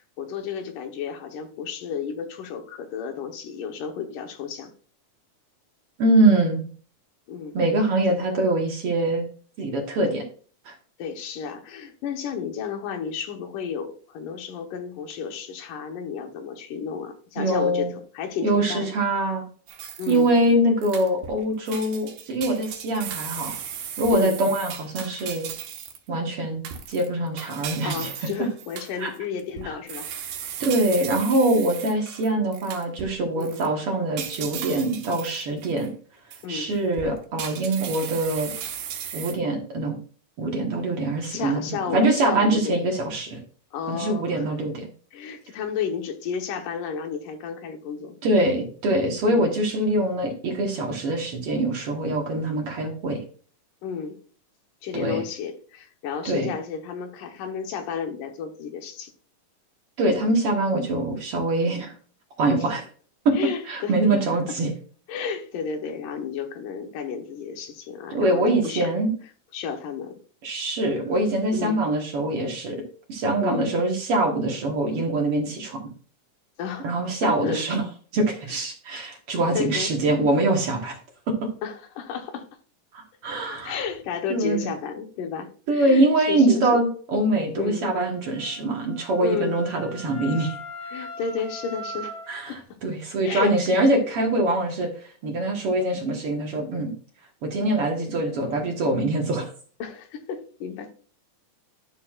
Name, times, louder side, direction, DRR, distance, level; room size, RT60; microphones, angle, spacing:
voice 1, 0.0-4.7 7.3-7.6 8.1-8.3 11.0-18.9 20.0-20.3 24.1-24.4 27.8-30.1 33.4-33.6 36.4-36.7 41.3-42.8 43.7-44.5 45.1-48.2 49.3-49.5 53.8-54.2 54.8-59.1 62.5-62.7 63.3-64.2 64.5-64.6 65.1-68.9 69.5-70.2 71.5-71.8 73.4-73.7 76.6-76.9 77.2-77.6 78.5-78.6 79.5-79.9 81.6-82.4 83.6-86.8 87.4-87.9 89.2-89.6 90.9-92.1 92.5-92.6 93.2-93.6 99.8-100.9, left 7 dB, 90° left, 5 dB, 2.6 m, -32 dB
voice 2, 6.0-6.6 7.5-9.3 9.6-10.2 10.7-10.8 17.4-17.9 18.4-19.4 20.1-23.6 24.0-25.5 26.1-28.1 29.0-29.1 29.6-29.7 30.6-35.9 36.5-38.5 39.1-40.0 40.4-43.4 43.9-44.9 48.2-53.2 54.9-55.2 56.3-56.5 60.0-61.9 62.4-62.8 63.3-63.4 63.7-64.7 68.1-69.1 70.4-72.8 73.1-75.8 76.8-77.8 78.1-81.0 81.3-81.4 82.9-83.8 84.3-84.7 85.7-90.5 92.3-96.9 97.4-99.5, right 2 dB, 55° right, 2 dB, 1.9 m, -23 dB
sound 1, 19.7-20.5 20.8-21.4 21.7-26.1 26.6-33.1 33.4-33.7 34.2-35.9 36.3-36.4 36.9-39.3, right 8 dB, 85° right, 2.7 m, -36 dB
Wind instrument woodwind instrument, 87.8-92.5, left 1 dB, 10° right, 2.2 m, -40 dB
11.0 x 6.7 x 2.4 m, 0.43 s
omnidirectional pair, 3.6 m